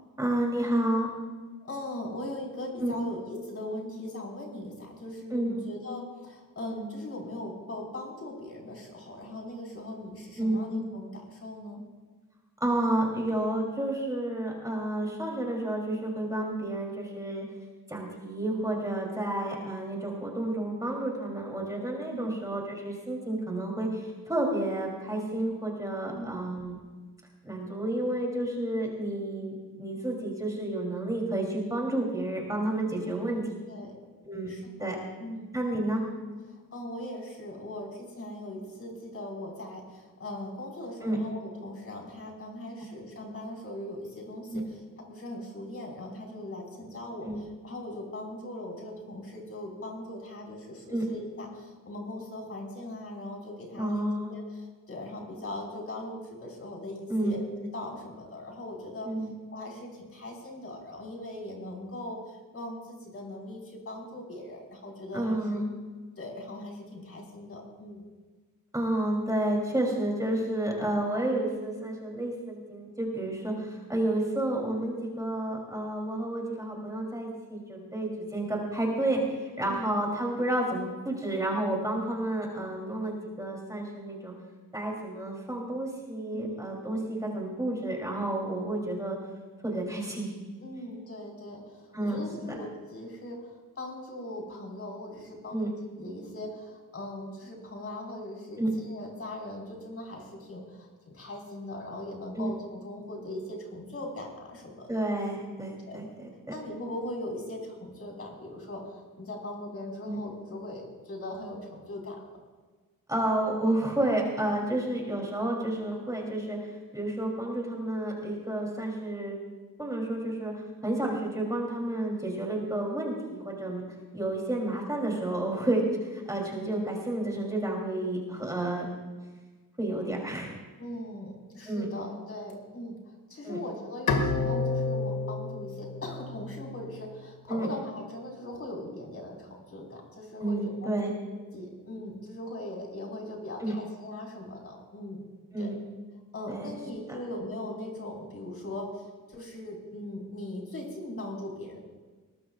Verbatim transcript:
啊，你好。嗯，我有一个比较嗯。有意思的问题想问你一下，就是你嗯。觉得，嗯，就是有没有帮帮助别人的时候，然后那个时候你是什么样的一嗯。种感受呢？啊，有，就是，呃，上学的时候就是会帮别人就是讲题，或者在，呃，那种活动中帮助他们。我觉得那种时候就是心情可能会特别开心或者，嗯。呃，满足。因为就是你你自己就是有能力可以去帮助别人，帮他们解决问题。对，嗯，对，是的，嗯。那你呢？嗯，我也是。我之前有一次记得我在，呃，工作的时候，然嗯。后我有同事啊，他刚开始上班的时候有一些东西嗯。他不是很熟练，然后他就来请教我，嗯。然后我就帮助了我这个同事，就帮助他就是熟悉嗯。了一下我们公司的环境啊，然后就给他了一些哦。对，然后比较就刚入职的时候的一些嗯。指导什么的。然后我觉得嗯。我还是挺开心的，然后因为也能够用自己的能力去帮助别人，然后觉得还是嗯。对，然后还是挺开心的，嗯。嗯，对，确实就是，呃，我也有一次算是类似的经历。就比如说，呃，有一次我们几个呃，我和我几个好朋友在一起准备组建一个派对，然嗯。后他们不知道怎么布置，然后我帮他们，呃，弄了几个算是那种该怎么放东西嗯。呃，东西该怎么布置，然后我会觉得特别开心。嗯，对对。我觉嗯，得其是的。实尤其是帮助朋友，或者是帮助嗯。自己的一些，嗯，就是朋友啊，或者是嗯。亲人、家人，就真的还是挺挺开心的，然后也能够嗯。从中获得一些成就感啊什么的。对，对对。对对对。那你会不会有一些成就感，比如说你在帮助别人之嗯。后，就会觉得很有成就感呢？呃，我会，呃，就是有时候就是会就是比如说帮助他们一个算是不能说就是很小的事，就是帮助他们解决了一个问题，或者有一些麻烦的时候会呃，成就感心里的成就感会和呃，会有点儿。嗯，是嗯。的，对。嗯，其实嗯。我觉得有时候就是我们帮助一些同事或者是朋友嗯。的话，还真的就是会有一点点的成就感，就是会觉嗯，得对。自己嗯，就是会也也会就比较嗯。开心啊什么的，嗯，对。嗯，嗯，那对，是的。你就有没有那种比如说就是，嗯，你最近帮助别人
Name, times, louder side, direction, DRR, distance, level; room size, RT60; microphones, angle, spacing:
voice 1, 0.2-1.1 2.8-2.9 5.3-5.6 10.4-10.5 12.6-17.4 17.9-26.8 27.4-33.4 34.2-34.5 34.8-35.0 35.5-36.0 41.0-41.2 44.5-44.6 47.2-47.4 50.9-51.0 53.8-54.3 57.1-57.4 59.0-59.3 65.1-65.7 68.7-84.3 84.7-89.2 89.6-90.3 91.9-92.2 95.5-95.7 98.6-98.7 102.3-102.5 104.9-106.1 110.0-110.2 113.1-119.4 119.8-123.8 124.1-128.9 129.8-130.5 131.7-131.9 133.4-133.6 137.5-137.7 140.4-141.1 143.6-143.7 145.5-145.8 146.5-146.7 147.1-147.2, right 1 dB, 10° right, -2 dB, 3.4 m, -30 dB
voice 2, 1.7-11.8 22.0-22.3 26.1-26.4 33.2-33.9 34.5-34.9 35.2-35.5 36.5-44.8 45.1-57.4 57.7-59.1 59.5-65.6 66.2-68.0 79.6-79.9 86.3-86.6 90.6-105.0 105.9-106.0 106.5-112.2 130.8-140.9 141.5-145.2 145.6-145.7 146.3-151.8, left 1 dB, 40° left, -1 dB, 5.1 m, -40 dB
Bowed string instrument, 134.1-137.3, left 3 dB, 80° left, 2.3 m, -30 dB
22.0 x 19.5 x 2.5 m, 1.4 s
wide cardioid pair, 120°, 34 cm